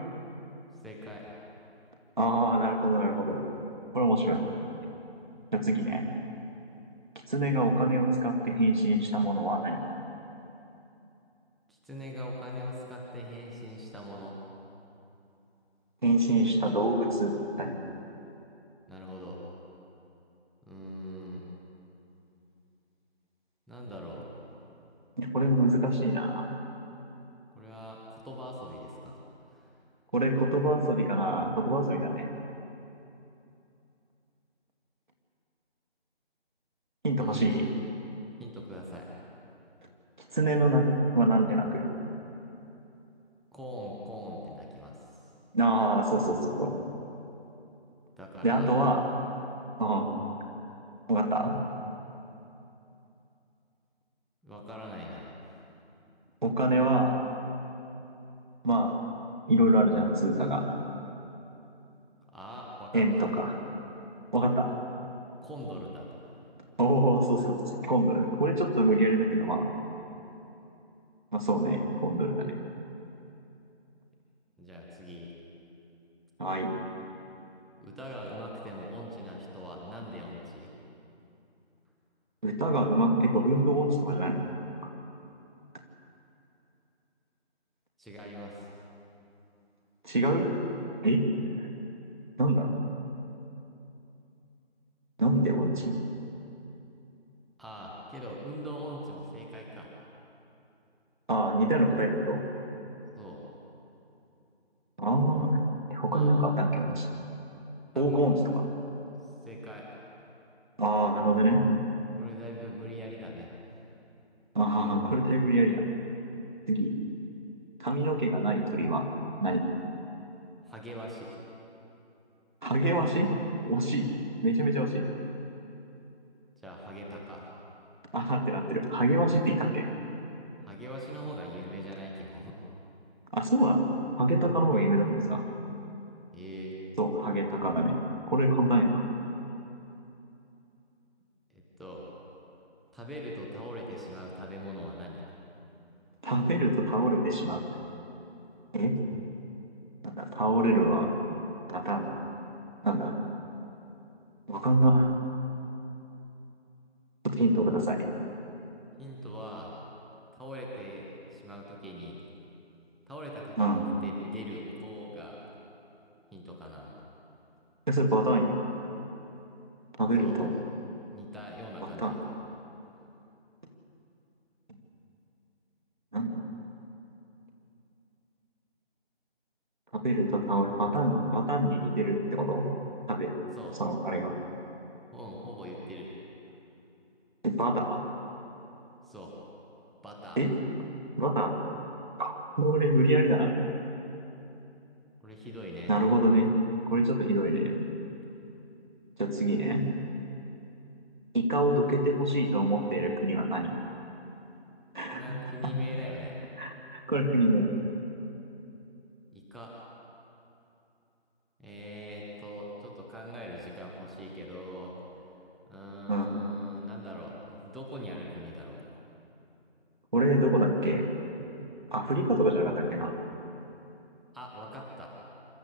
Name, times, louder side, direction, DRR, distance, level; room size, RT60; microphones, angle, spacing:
voice 1, 0.8-1.3 11.7-14.4 18.9-19.4 20.6-21.4 23.7-24.2 27.6-29.2 29.5-29.7 37.2-37.7 38.4-39.1 43.5-45.0 48.2-48.7 54.4-55.7 62.3-63.3 65.4-66.1 74.6-75.3 77.8-80.7 88.0-88.7 97.6-99.9 103.2-103.4 106.1-106.3 107.9-108.2 109.5-109.9 112.2-113.8 120.6-121.4 126.6-127.6 130.6-132.6 136.3-136.8 141.5-142.1 142.9-145.2 159.0-159.7 160.3-162.2 163.1-165.4 166.3-166.9 170.2-170.4 171.1-172.2 183.5-183.8 185.1-186.1 189.1-189.3 190.0-190.5 195.2-195.9 205.1-206.4 209.3-209.8 211.6-215.0 215.7-218.8 224.3-225.1, equal, ahead, -3 dB, 0.7 m, -42 dB
voice 2, 2.2-3.4 3.9-4.4 5.5-6.0 7.3-9.8 16.0-17.7 25.2-26.5 30.1-32.2 37.0-37.6 40.3-40.9 41.1-41.9 45.5-46.7 48.4-49.0 49.8-50.1 51.1-51.6 56.4-57.2 58.6-59.0 59.5-60.8 62.9-63.5 64.3-64.7 66.8-67.6 67.8-69.7 71.3-72.5 76.4-76.7 82.4-84.4 90.0-90.5 91.0-91.2 92.4-92.7 95.2-96.0 101.3-102.4 105.0-105.6 105.9-107.0 108.0-108.6 110.8-111.7 114.5-115.8 116.7-116.9 117.8-119.0 119.4-119.6 122.6-123.3 123.7-124.1 124.4-125.0 128.1-129.8 133.3-133.9 134.2-135.4 137.0-137.9 138.3-139.0 146.2-147.6 148.7-149.0 150.0-151.2 151.7-152.1 152.8-153.1 154.5-155.1 157.2-158.0 163.6-163.8 167.9-168.6 170.0-170.5 171.8-172.1 176.1-176.4 179.9-182.7 183.1-183.3 183.8-184.4 187.4-188.0 190.4-190.5 191.2-191.5 192.2-193.5 195.9-196.5 196.9-197.7 199.2-199.9 201.3-203.7 204.9-205.4 205.6-205.7 206.6-207.7 216.1-216.4 220.1-221.0 221.9-223.1, right 1 dB, 45° right, 2 dB, 2.5 m, -25 dB
26.5 x 12.5 x 8.5 m, 2.8 s
figure-of-eight pair, 170°, 33 cm